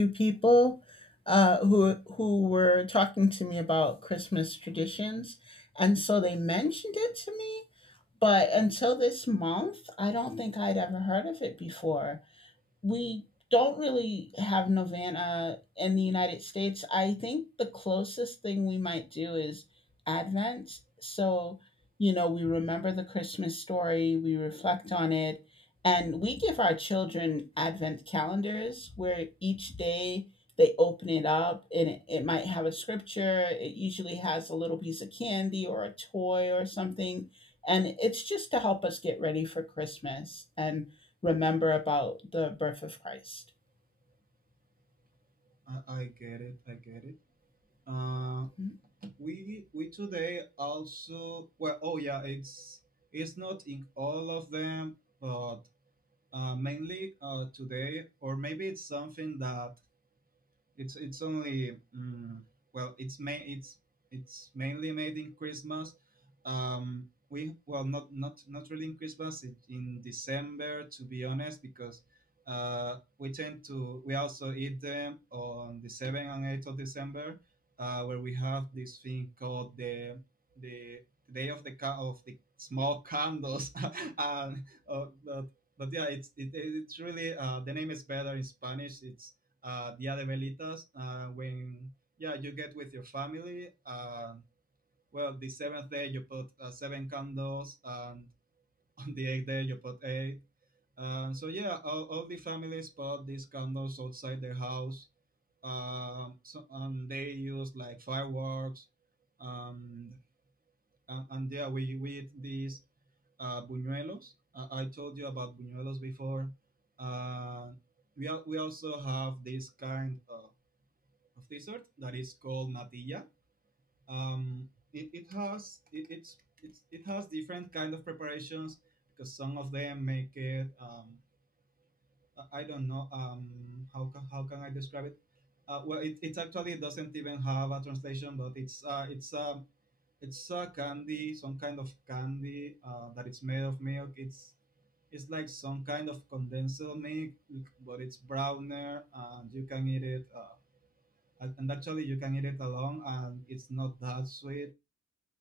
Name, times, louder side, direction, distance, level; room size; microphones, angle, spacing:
voice 1, 0.0-7.9 8.2-12.5 12.8-13.2 13.5-19.6 20.1-21.6 22.0-25.4 25.8-30.2 30.6-40.9 41.2-43.4 48.6-48.7, left 2 dB, 20° left, 0.4 m, -29 dB
voice 2, 45.7-47.1 47.9-48.5 49.0-52.8 53.1-54.9 55.2-55.6 56.3-59.7 60.8-62.4 62.7-63.7 64.1-66.0 66.4-67.0 67.3-72.0 72.5-77.3 77.8-80.2 80.6-81.0 81.3-82.3 82.6-85.5 85.8-89.3 89.6-91.9 92.2-94.4 95.1-98.3 99.0-100.4 101.0-105.1 105.6-108.9 109.4-110.2 111.1-112.8 113.4-116.5 117.0-117.8 118.2-120.5 121.5-123.3 124.1-124.7 124.9-126.4 126.6-128.8 129.2-131.2 132.4-135.1 135.7-139.6 140.2-144.5 145.1-150.6 151.4-154.7, right 2 dB, 30° right, 0.6 m, -38 dB
4.1 x 2.2 x 2.7 m
cardioid pair, 65°, 31 cm